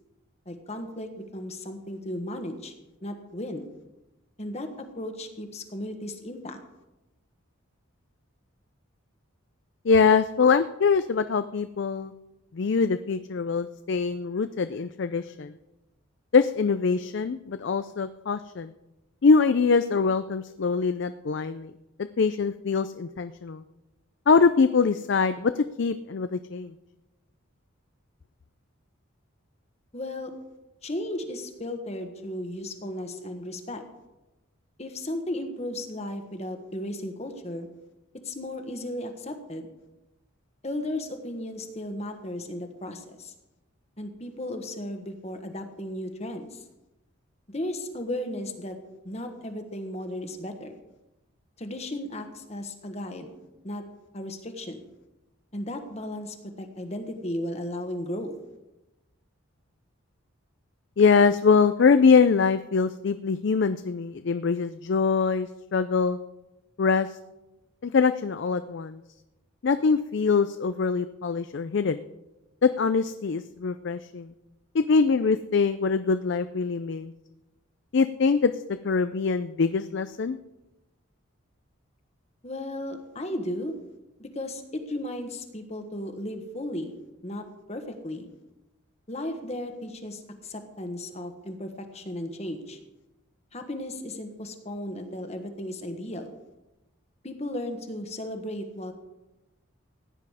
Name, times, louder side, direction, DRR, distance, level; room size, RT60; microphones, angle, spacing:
voice 1, 0.5-2.7 3.0-3.7 4.4-6.6 29.9-30.3 30.8-33.8 34.8-37.7 38.2-39.7 40.6-43.3 44.0-46.6 47.5-48.8 49.0-50.7 51.6-53.3 53.6-53.8 54.1-54.8 55.5-58.4 82.4-83.8 84.2-87.0 87.2-88.3 89.1-92.8 93.5-96.3 97.2-98.9, left 1 dB, 30° left, 6 dB, 1.3 m, -35 dB
voice 2, 9.8-12.1 12.5-15.5 16.3-18.7 19.2-21.7 22.2-23.6 24.3-26.7 61.0-66.2 66.8-67.1 67.8-69.0 69.6-72.0 72.6-74.3 74.7-77.1 77.9-78.5 78.8-80.4, left 5 dB, 55° left, 11 dB, 0.4 m, -23 dB
16.5 x 9.9 x 4.9 m, 0.99 s
head